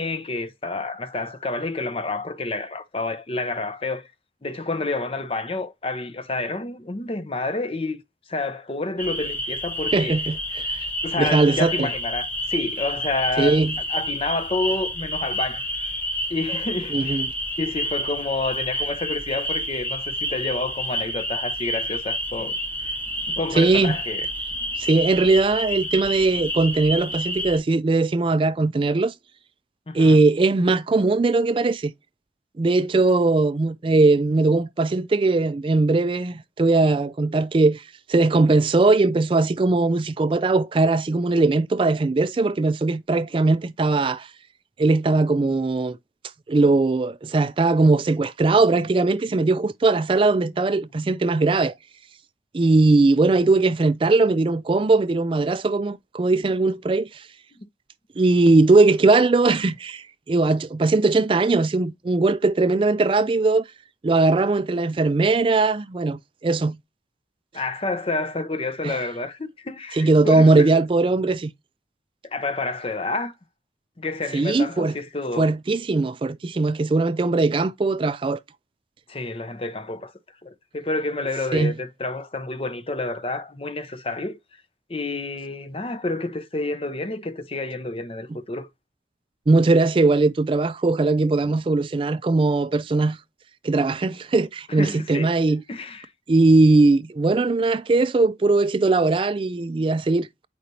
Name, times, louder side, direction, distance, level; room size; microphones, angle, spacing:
voice 1, 0.0-4.1 4.4-8.0 8.3-10.2 11.0-13.6 13.9-15.9 16.3-17.2 17.6-23.0 23.3-24.3 29.9-30.2 57.5-57.6 67.5-70.8 72.2-73.3 74.0-75.5 79.1-80.1 80.4-84.4 84.9-88.7 94.7-95.3 95.7-96.1, left 2 dB, 35° left, 0.8 m, -29 dB
Spring Peepers, 9.0-27.6, equal, 10° left, 1.0 m, -29 dB
voice 2, 9.9-10.9 11.2-11.9 13.4-13.7 16.9-17.3 23.5-24.0 24.8-29.1 29.9-31.9 32.6-44.3 44.8-46.0 46.5-51.7 52.5-57.3 58.2-63.6 64.0-66.8 68.8-69.0 69.9-71.5 74.3-74.9 75.4-78.4 81.5-81.7 89.5-93.2 93.6-95.6 96.3-100.5, right 3 dB, 30° right, 0.3 m, -20 dB
7.9 x 5.0 x 2.8 m
head